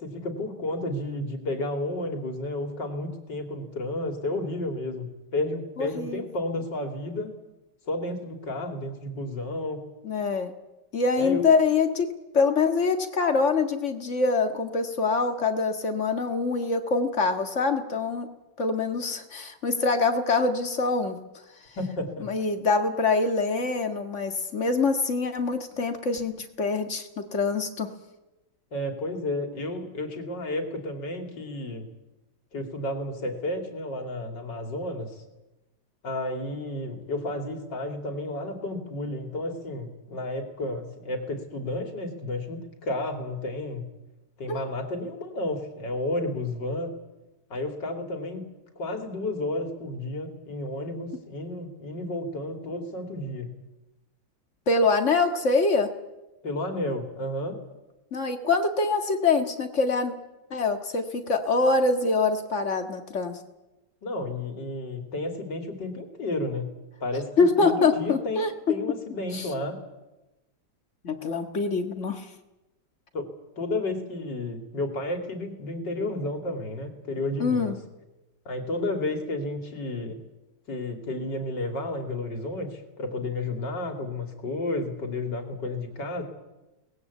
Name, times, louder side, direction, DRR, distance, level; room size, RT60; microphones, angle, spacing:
voice 1, 0.0-7.4 7.9-9.8 11.2-11.5 21.8-22.3 28.7-31.9 32.5-35.2 36.0-43.9 44.4-46.9 47.5-48.5 48.8-53.5 56.4-57.6 64.0-66.7 67.0-69.8 73.1-73.3 73.6-77.7 78.4-80.2 80.7-86.2, left 2 dB, 75° left, 4 dB, 3.3 m, -32 dB
voice 2, 5.8-6.2 10.0-10.5 10.9-12.1 12.3-18.3 18.6-21.2 22.2-27.9 44.5-44.6 54.7-55.9 58.1-60.1 60.5-63.4 67.4-68.8 69.3-69.5 71.0-72.3 77.4-77.8, left 4 dB, 40° left, 6 dB, 2.1 m, -24 dB
23.0 x 19.5 x 8.3 m, 1.0 s
omnidirectional pair, 1.9 m